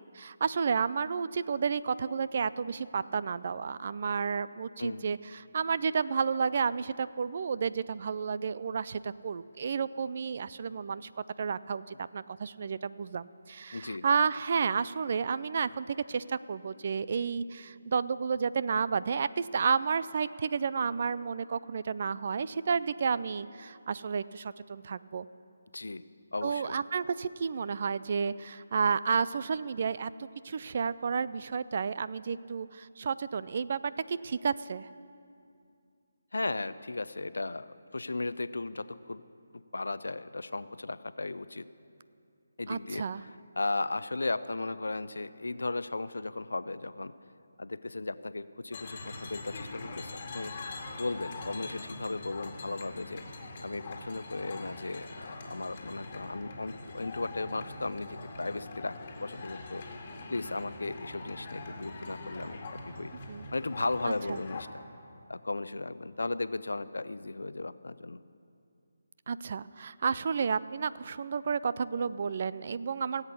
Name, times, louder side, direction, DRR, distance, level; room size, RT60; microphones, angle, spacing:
voice 1, 0.1-25.3 26.4-34.9 42.7-43.2 63.1-63.5 64.3-64.4 69.3-73.2, right 6 dB, 45° right, 16 dB, 0.4 m, -31 dB
voice 2, 13.7-14.0 25.7-26.0 26.3-26.8 36.3-39.2 39.7-41.7 42.6-47.1 47.6-50.5 51.0-53.2 53.6-59.8 60.3-63.1 63.5-64.8 65.3-68.2, left 2 dB, 80° left, 15 dB, 0.5 m, -36 dB
sound 1, 48.7-64.6, left 3 dB, 35° left, 1.9 m, -43 dB
17.5 x 8.1 x 8.4 m, 2.5 s
figure-of-eight pair, 160°, 0 cm